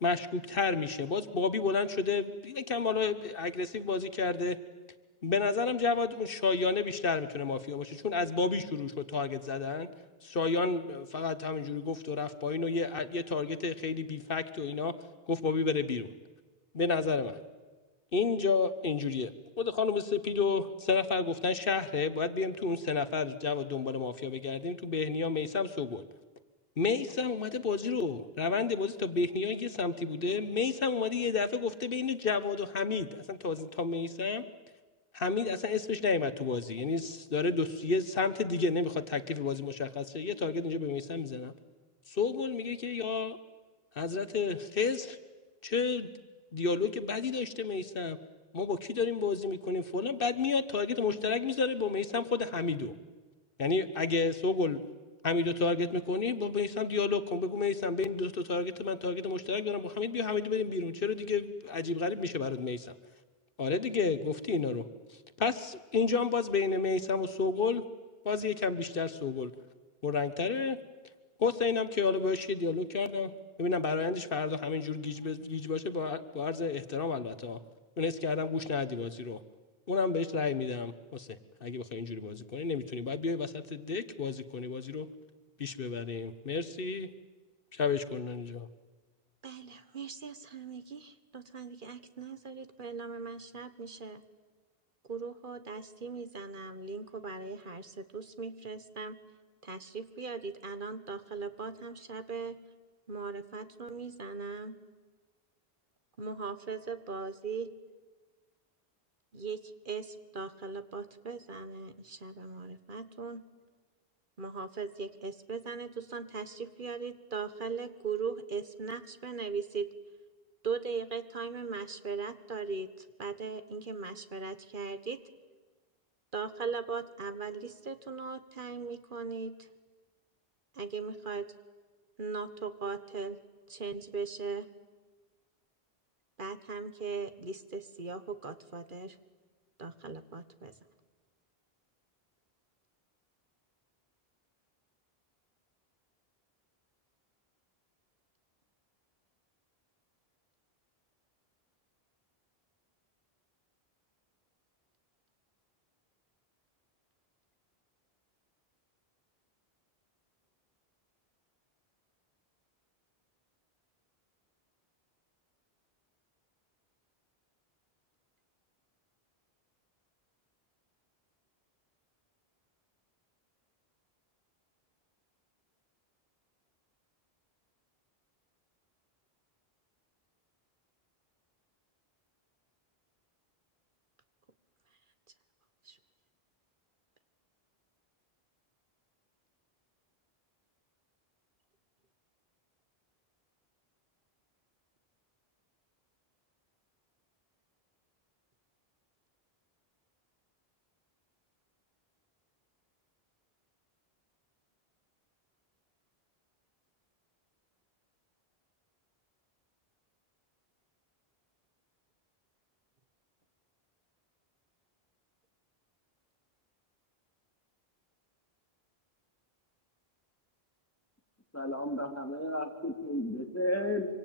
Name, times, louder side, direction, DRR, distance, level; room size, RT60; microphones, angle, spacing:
voice 1, 0.0-4.6 5.2-9.9 10.2-14.9 15.3-16.1 16.7-17.4 18.1-19.3 19.6-26.0 26.8-34.4 35.1-41.5 42.1-43.4 44.0-45.2 45.6-46.1 46.5-48.2 48.5-52.9 53.6-54.8 55.2-62.9 63.6-64.8 65.4-67.8 68.2-69.5 70.0-70.8 71.4-73.3 73.6-77.6 78.0-79.4 79.9-81.3 81.6-85.1 85.6-87.1 87.7-88.7, left 4 dB, 60° left, 12 dB, 1.3 m, -31 dB
voice 2, 89.4-94.2 95.1-99.2 99.6-102.6 103.1-104.8 106.2-107.7 109.3-113.4 114.4-119.9 120.6-125.2 126.3-129.5 130.7-131.5 132.2-133.4 133.7-134.7 136.4-139.2 139.8-140.7 185.8-186.0, right 4 dB, 55° right, 10 dB, 1.6 m, -39 dB
voice 3, 221.5-224.1, left 1 dB, 15° left, 3 dB, 2.9 m, -33 dB
25.0 x 25.0 x 9.0 m, 1.3 s
omnidirectional pair, 1.0 m